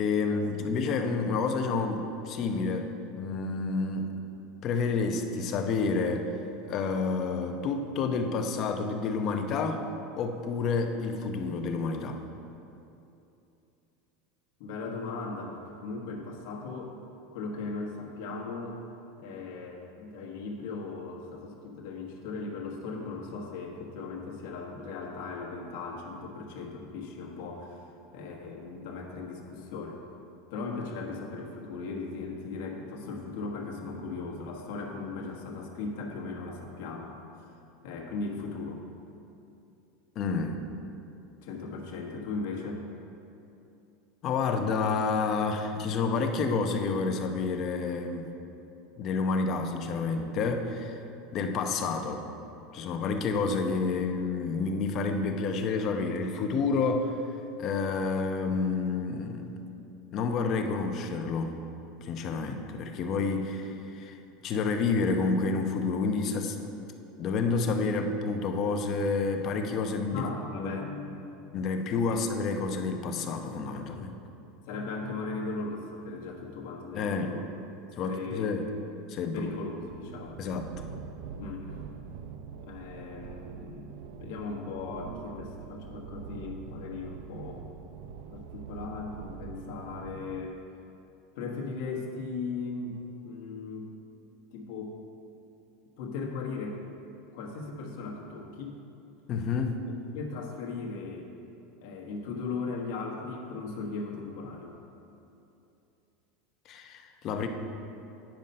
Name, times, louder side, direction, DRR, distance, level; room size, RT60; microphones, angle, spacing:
voice 1, 0.0-4.1 4.6-6.3 6.7-9.8 10.2-12.2 40.2-40.6 44.2-48.3 49.0-50.9 51.3-52.2 52.7-57.1 57.6-59.5 60.1-61.5 62.0-64.2 64.4-66.7 67.2-70.3 70.5-70.7 71.5-74.1 76.9-77.3 78.0-78.6 79.1-79.5 80.4-80.7 99.3-99.8 106.7-107.5, left 4 dB, 40° left, 5 dB, 0.8 m, -29 dB
voice 2, 14.6-17.0 17.3-18.8 19.2-27.9 28.1-30.0 30.5-37.1 37.4-37.5 37.8-38.8 41.4-42.8 53.9-54.0 70.1-71.2 72.1-72.2 74.7-77.5 78.0-78.5 79.3-80.5 81.4-81.8 82.5-83.9 84.2-87.6 88.3-90.6 91.3-93.9 94.5-95.0 96.0-96.8 97.3-98.8 99.9-101.3 101.8-104.8, left 4 dB, 65° left, 0 dB, 1.2 m, -38 dB
sound 1, 79.8-90.5, right 6 dB, 70° right, 0.5 m, -44 dB
9.0 x 5.5 x 5.4 m, 2.8 s
supercardioid pair, 135°, 0 cm